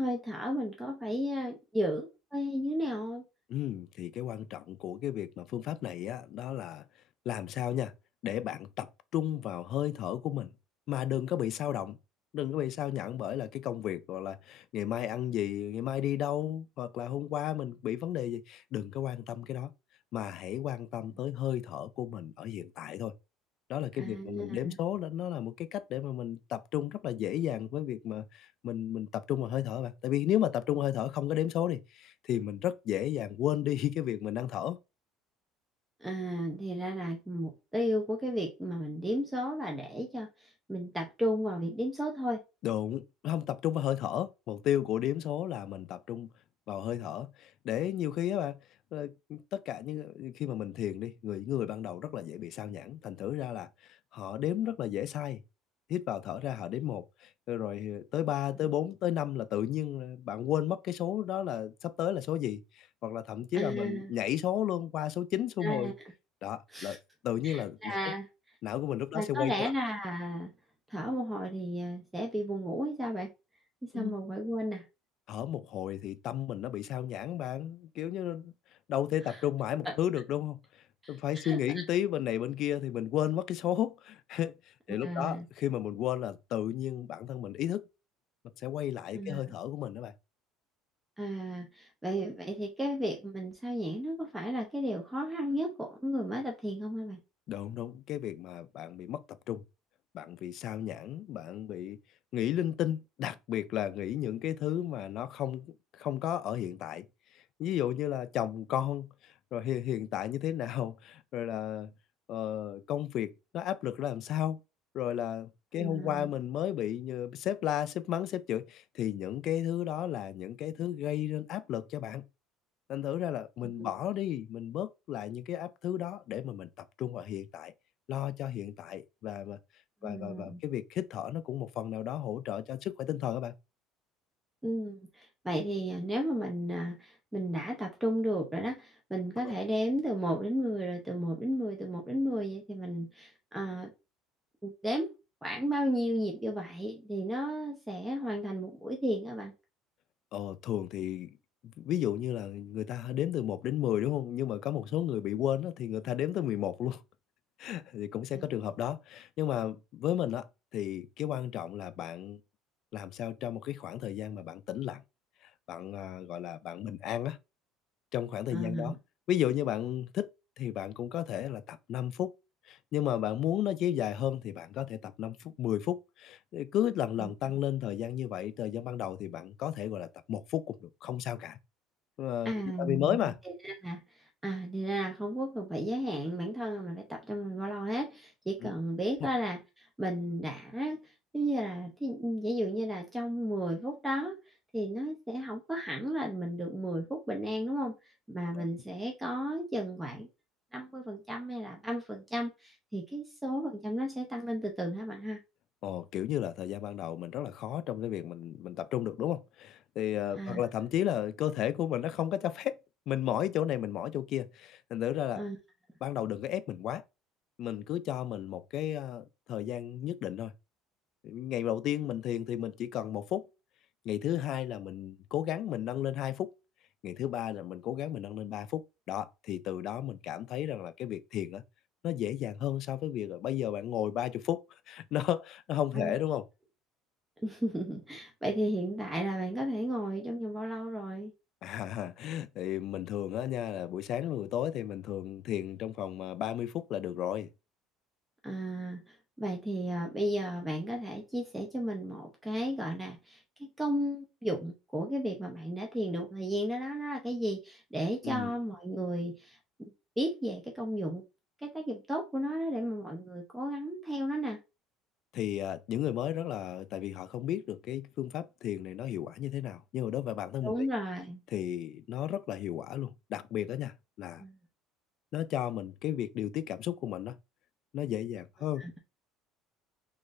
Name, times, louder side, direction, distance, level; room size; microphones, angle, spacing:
voice 1, 0.0-3.2 24.0-24.8 36.0-42.4 63.5-64.1 65.6-65.9 66.7-67.0 67.4-68.3 69.1-70.5 70.9-73.3 73.8-74.9 79.8-79.9 81.0-81.1 81.4-81.8 85.0-85.5 89.1-89.4 91.2-97.2 115.8-116.3 123.8-123.9 130.0-130.6 134.6-143.9 144.6-145.1 145.4-149.5 158.3-158.4 168.5-169.0 177.2-177.3 182.4-184.0 184.4-191.0 191.3-194.4 194.7-198.0 198.3-200.3 200.7-205.4 210.3-210.6 215.3-215.6 235.9-236.1 237.4-241.3 248.4-253.4 253.8-259.6 260.2-261.2 261.6-264.6 270.6-271.4 274.4-274.6 278.8-279.0, equal, 10° right, 0.7 m, -34 dB
voice 2, 3.5-6.8 7.3-7.9 8.2-10.5 10.9-12.0 12.3-19.7 20.1-23.1 23.7-34.8 42.6-46.3 46.7-48.6 48.9-53.7 54.1-55.4 55.9-65.9 66.4-67.0 67.2-68.1 68.6-69.7 73.9-74.1 75.3-78.5 78.9-80.6 81.1-84.5 84.9-87.8 88.6-90.1 97.5-99.6 100.1-102.0 102.3-105.7 105.9-107.1 107.6-111.9 112.3-114.6 114.9-122.2 122.9-126.7 127.0-127.7 128.1-129.6 130.0-133.5 139.4-139.5 150.3-151.3 151.6-157.0 157.6-162.4 162.9-165.0 165.7-167.4 168.1-168.9 169.3-170.3 170.6-172.3 172.7-181.6 182.2-183.4 188.6-188.7 189.2-189.3 198.6-198.7 205.8-212.8 213.1-215.4 216.0-217.0 217.6-220.5 221.2-223.5 224.0-226.5 227.0-231.6 232.0-236.5 241.6-247.5 258.2-258.5 265.3-270.9 271.5-274.4 275.3-277.4 277.9-278.8, left 11 dB, 50° left, 0.4 m, -33 dB
3.8 x 3.0 x 2.5 m
cardioid pair, 135°, 0 cm